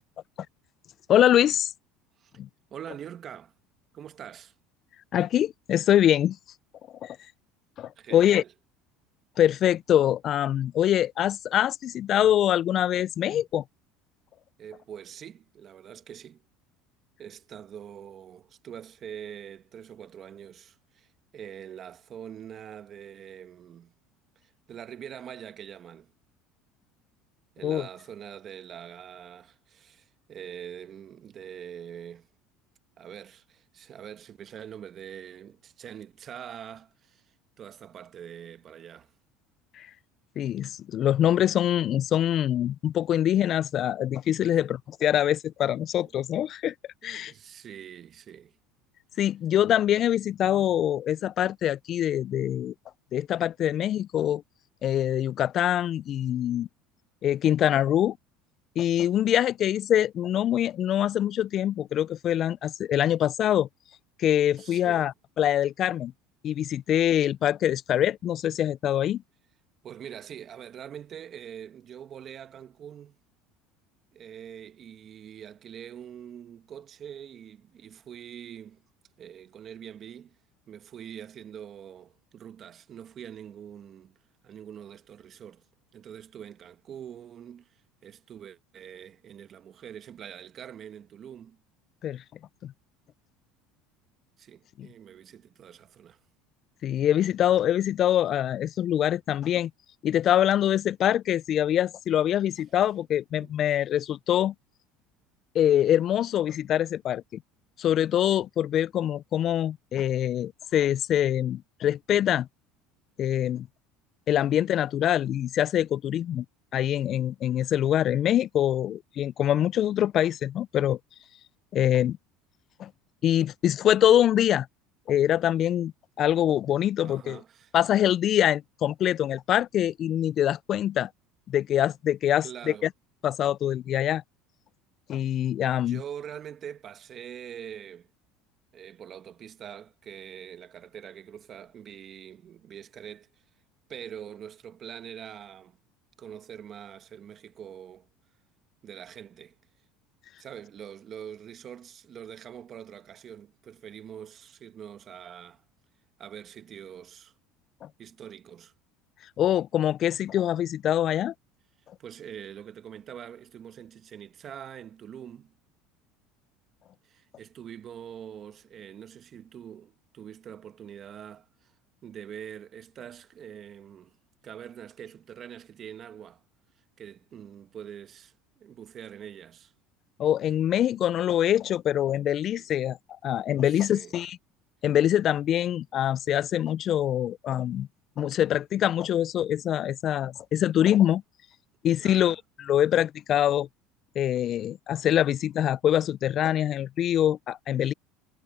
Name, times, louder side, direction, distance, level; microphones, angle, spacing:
voice 1, 1.1-1.7 2.4-2.5 5.1-6.4 7.0-7.2 7.8-8.4 9.4-13.6 27.6-27.9 39.7-39.9 40.4-46.7 47.0-47.3 49.2-52.7 53.1-54.4 54.8-56.7 57.2-58.2 58.8-63.7 64.2-66.1 66.4-69.2 92.0-92.2 92.6-92.7 94.8-94.9 96.8-99.7 100.0-104.5 105.5-107.4 107.8-112.5 113.2-113.7 114.3-116.5 116.7-121.0 121.7-122.2 122.8-122.9 123.2-124.7 125.1-127.4 127.7-131.1 131.5-132.9 133.2-134.2 135.1-136.0 157.8-157.9 159.4-161.3 180.2-183.0 183.2-184.4 184.8-187.9 188.2-191.2 191.8-193.7 194.2-197.9, left 11 dB, 50° left, 0.3 m, -24 dB
voice 2, 2.7-3.5 3.9-4.5 8.0-8.5 14.6-16.4 17.2-23.9 24.4-26.1 27.6-32.3 33.0-39.1 44.5-44.7 45.9-46.1 47.0-48.5 58.8-58.9 64.6-65.1 69.8-73.2 74.1-78.8 79.2-80.4 80.7-84.2 84.4-85.7 85.9-91.6 94.4-96.2 103.4-103.5 127.0-127.7 132.4-132.9 135.8-138.1 138.7-143.4 143.9-145.8 146.2-148.1 148.8-149.6 150.4-155.6 156.2-157.3 158.0-158.7 162.0-165.5 167.0-171.7 172.0-174.2 174.4-176.4 177.0-179.7 182.6-182.8 183.5-184.1 186.3-186.5 192.0-192.4, right 9 dB, 40° right, 1.5 m, -44 dB
supercardioid pair, 100°, 0 cm